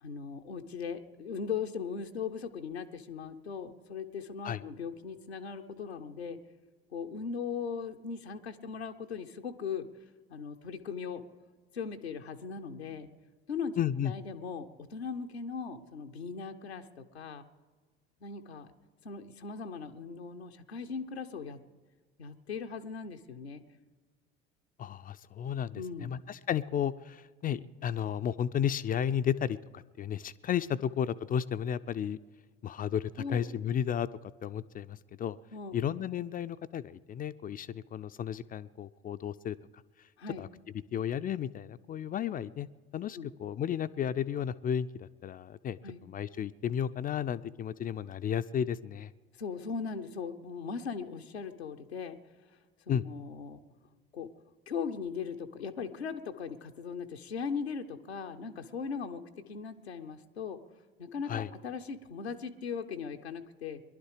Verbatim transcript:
あのお家で運動しても運動不足になってしまうと、それってそのはい。後の病気につながることなので、こう運動に参加してもらうことにすごくあの取り組みを強めているはずなので、どの自治うんうん。体でも大人向けのそのビーナークラスとか、何かその様々な運動の社会人クラスをややっているはずなんですよね。ああ、そうなんですね。ま、うん。確かにこう、ね、あの、もうほんとに試合に出たりとかっていうね、しっかりしたところだとどうしてもね、やっぱり、ま、ハードル高いし、無理だとかって思っちゃいますけど、いろんな年代の方がいてね、こう一緒にこのその時間こう行動するとか、ちょっとアクはい。ティビティをやるみたいな、こういうワイワイね、楽しうん。くこう無理なくやれるような雰囲気だったら、ね、ちょっとはい。毎週行ってみようかななんて気持ちにもなりやすいですね。そう、そうなんです。そう、もうまさにおっしゃる通りで、そうん。の、こう競技に出るとか、やっぱりクラブとかに活動になっちゃう、試合に出るとか、なんかそういうのが目的になっちゃいますと、なかなかはい。新しい友達っていうわけにはいかなくて、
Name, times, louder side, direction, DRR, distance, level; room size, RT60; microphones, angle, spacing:
voice 1, 0.0-6.4 6.9-9.9 10.3-11.2 11.7-13.1 13.5-17.5 18.2-18.7 19.0-21.6 22.2-23.6 25.7-26.1 33.2-33.5 35.5-35.8 40.2-40.4 43.1-43.3 45.8-46.0 49.4-52.2 52.9-53.6 54.1-54.3 54.7-60.6 61.0-63.8, left 6 dB, 85° left, 5 dB, 0.7 m, -39 dB
voice 2, 13.8-14.1 24.8-32.2 32.6-34.1 34.4-35.4 35.7-39.6 40.4-40.5 40.9-42.7 42.9-49.1 52.9-53.0 61.3-61.5, left 9 dB, 30° left, 13 dB, 0.4 m, -33 dB
22.5 x 11.5 x 4.9 m, 1.4 s
figure-of-eight pair, 60°, 31 cm